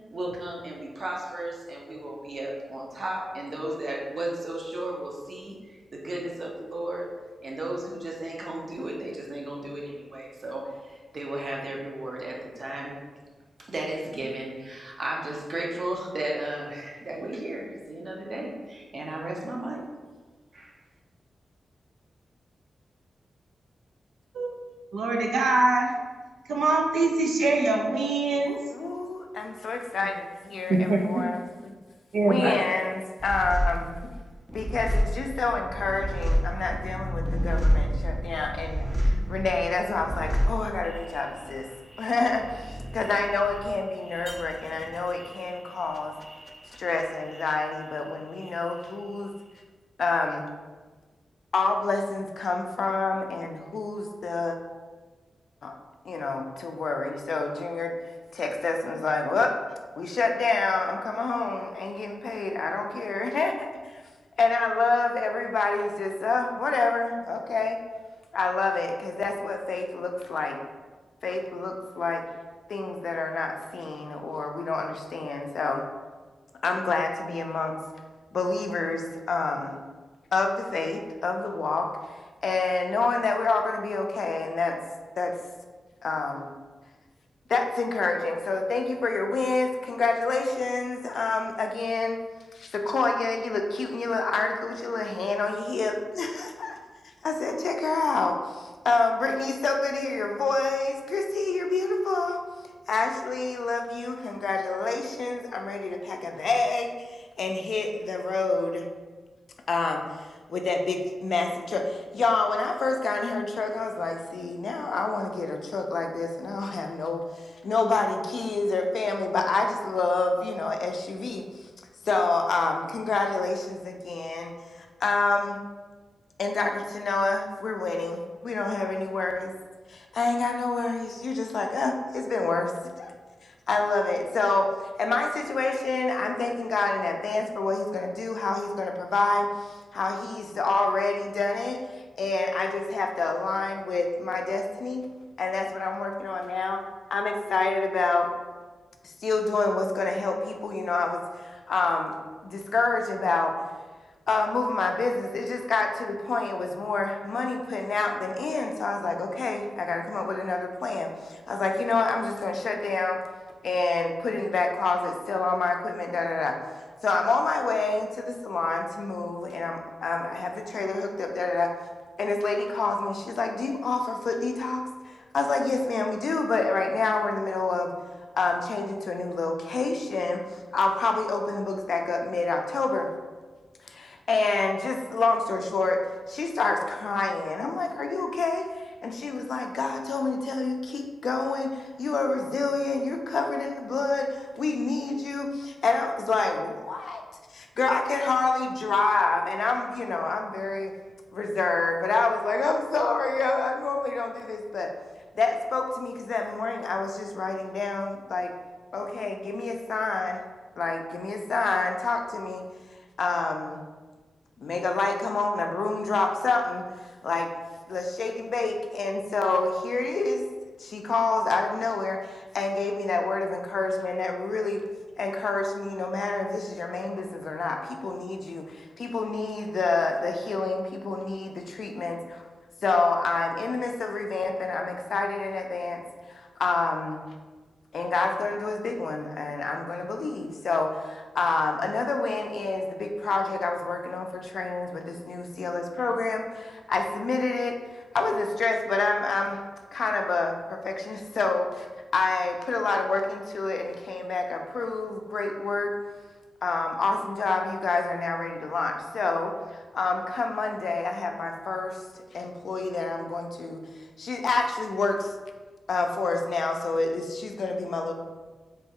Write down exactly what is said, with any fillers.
will come and be prosperous, and we will be up on top, and those that wasn't so sure will see the goodness of the Lord, and those who just ain't gonna do it, they just ain't gonna do it anyway, so they will have their reward at the time that is given. I'm just grateful that um, that we're here to see another day, and I rest my mind. Glory to God. Come on, Thesey, share your wins. Ooh, I'm so excited to hear everyone's wins um, because it's just so encouraging. I'm not dealing with the government shutdown. And Renee, that's why I was like, oh, I got to reach out to sis. Because I know it can be nerve-wracking. I know it can cause stress and anxiety. But when we know who's um, all blessings come from and who's the you know, to worry. So Junior texted us and was like, well, we shut down. I'm coming home. Ain't getting paid. I don't care. And I love everybody's just, uh, whatever. Okay. I love it because that's what faith looks like. Faith looks like things that are not seen or we don't understand. So I'm glad to be amongst believers um, of the faith, of the walk, and knowing that we're all going to be okay. And that's, that's, Um, that's encouraging. So thank you for your wins. Congratulations. Um, again, Sequoia, you look cute in your little article with your little hand on your hip. I said, check her out. Um, Brittany, so good to hear your voice. Christy, you're beautiful. Ashley, love you. Congratulations. I'm ready to pack a bag and hit the road. Um, with that big, massive truck. Y'all, when I first got in her truck, I was like, see, now I want to get a truck like this, and I don't have no, nobody, kids or family, but I just love, you know, an S U V. So, um, congratulations again. Um, and Doctor Tanoa, we're winning. We don't have any worries. I ain't got no worries. You're just like, oh, it's been worse. I love it. So, in my situation, I'm thanking God in advance for what He's going to do, how He's going to provide, how He's already done it, and I just have to align with my destiny, and that's what I'm working on now. I'm excited about still doing what's going to help people. You know, I was um, discouraged about uh, moving my business. It just got to the point it was more money putting out than in, so I was like, okay, I got to come up with another plan. I was like, you know what, I'm just going to shut down and put it in the back closet, sell all my equipment, da da da. So I'm on my way to the salon to move, and I'm, um, I have the trailer hooked up, da da da. And this lady calls me, she's like, do you offer foot detox? I was like, yes ma'am, we do, but right now we're in the middle of um, changing to a new location. I'll probably open the books back up mid-October. And just long story short, she starts crying, and I'm like, are you okay? And she was like, God told me to tell you, keep going. You are resilient. You're covered in the blood. We need you. And I was like, what? Girl, I can hardly drive. And I'm, you know, I'm very reserved. But I was like, I'm sorry. I normally don't do this. But that spoke to me because that morning I was just writing down, like, okay, give me a sign. Like, give me a sign. Talk to me. Um, make a light come on, a broom drop something. Like, let's shake and bake. And so here it is. She calls out of nowhere and gave me that word of encouragement that really encouraged me, no matter if this is your main business or not. People need you. People need the, the healing. People need the treatments. So I'm in the midst of revamping. I'm excited in advance. Um, and God's going to do his big one, and I'm going to believe. So um, another win is the big project I was working on for trainings with this new C L S program. I submitted it. I wasn't stressed, but I'm, I'm kind of a perfectionist, so I put a lot of work into it, and it came back approved. Great work. Um, awesome job. You guys are now ready to launch. So um, come Monday, I have my first employee that I'm going to, she actually works Uh, for us now, so it is, she's going to be my little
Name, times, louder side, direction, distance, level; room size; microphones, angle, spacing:
voice 1, 0.1-7.1 7.4-13.0 13.7-19.9 20.5-20.8, right 1 dB, 55° right, 0.7 m, -34 dB
voice 2, 24.9-25.9 26.5-28.5 30.7-31.2 32.1-32.5, right 2 dB, 90° right, 0.3 m, -23 dB
voice 3, 28.4-31.7 32.2-34.1 34.5-41.7 42.0-46.1 46.8-49.3 50.0-50.5 51.5-54.6 55.6-55.7 56.1-58.0 58.3-59.5 59.9-64.0 64.4-67.8 68.3-70.6 71.2-72.2 72.7-75.8 76.6-77.7 78.3-79.8 80.3-84.8 85.2-85.4 86.0-86.5 87.5-92.2 92.5-96.8 97.2-102.4 102.9-108.9 109.7-117.2 117.6-121.6 122.0-125.6 126.4-129.5 129.9-133.1 133.7-141.8 142.2-145.1 145.4-146.8 147.1-148.3 149.0-152.1 152.4-153.5 154.3-163.2 163.6-166.6 167.0-171.7 172.2-177.9 178.3-183.1 183.8-186.0 186.3-197.2 197.5-200.9 201.3-204.9 205.3-208.5 208.9-210.5 210.8-212.6 213.2-213.8 214.6-217.5 217.9-220.4 220.8-224.8 225.2-232.4 232.8-236.0 236.3-237.2 237.9-249.6 249.9-251.9 252.1-255.9 256.6-262.0 262.3-263.8 264.2-265.3 265.9-268.1, left 3 dB, 75° left, 0.3 m, -28 dB
sound 1, 33.2-48.1 48.4-49.2, equal, 10° right, 0.4 m, -30 dB
3.2 x 2.3 x 2.8 m
cardioid pair, 60°, 0 cm